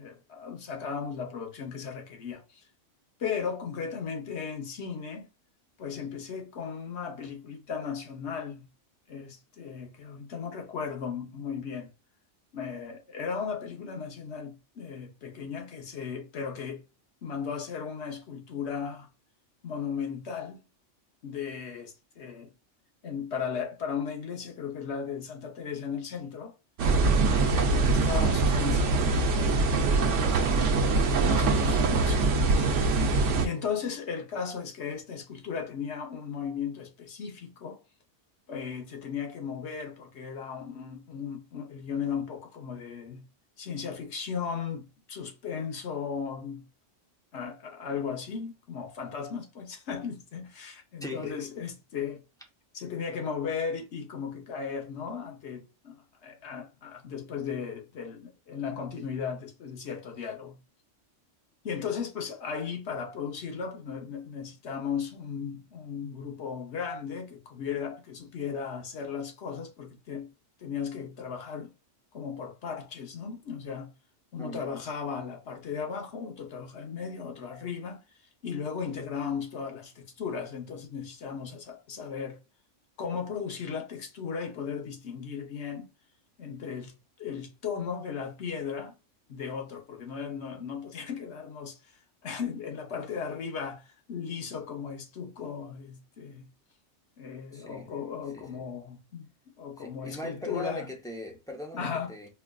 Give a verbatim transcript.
sacábamos la producción que se requería. Pero concretamente en cine, pues empecé con una peliculita nacional, este, que ahorita no recuerdo muy bien. Eh, era una película nacional eh, pequeña, que se, pero que mandó a hacer una escultura monumental de, este, en, para, la, para una iglesia, creo que es la de Santa Teresa en el centro. Y entonces el caso es que esta escultura tenía un movimiento específico, eh, se tenía que mover porque era un, un, un, el guión era un poco como de ciencia ficción, suspenso, Uh, algo así, como fantasmas, pues. Entonces, sí. este, se tenía que mover y, y como que caer, ¿no? Ante, a, a, a, después de, de, en la continuidad, después de cierto diálogo. Y entonces, pues ahí para producirla, pues, necesitamos un, un grupo grande que, cubiera, que supiera hacer las cosas, porque te, tenías que trabajar como por parches, ¿no? O sea, uno trabajaba la parte de abajo, otro trabajaba en medio, otro arriba, y luego integrábamos todas las texturas. Entonces necesitábamos saber cómo producir la textura y poder distinguir bien entre el, el tono de la piedra de otro, porque no, no, no podía quedarnos en la parte de arriba liso como estuco, este, eh, sí, o, o, sí, o como, o como sí. escultura. Perdóname que te... Perdóname que te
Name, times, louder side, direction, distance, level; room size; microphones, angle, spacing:
voice 1, 0.0-2.6 3.2-5.3 5.8-8.7 9.1-11.9 12.5-16.8 17.2-19.1 19.6-20.6 21.2-22.5 23.0-26.5 27.2-32.7 33.4-37.8 38.5-43.2 43.6-46.6 47.3-52.2 52.7-56.0 56.2-60.6 61.6-70.3 70.6-71.7 72.1-73.9 74.3-78.0 78.4-82.4 83.0-85.9 86.4-86.9 87.2-89.0 89.3-92.0 92.2-96.4 97.2-99.3 99.6-100.9 101.7-102.1, left 6 dB, 65° left, 1.1 m, -36 dB
sound 1, 26.8-33.5, right 3 dB, 75° right, 1.0 m, -23 dB
voice 2, 27.3-27.7 51.0-51.3 74.4-74.6 97.5-97.9 98.3-98.6 99.8-102.3, equal, 5° left, 0.7 m, -40 dB
4.4 x 2.4 x 2.3 m
omnidirectional pair, 1.3 m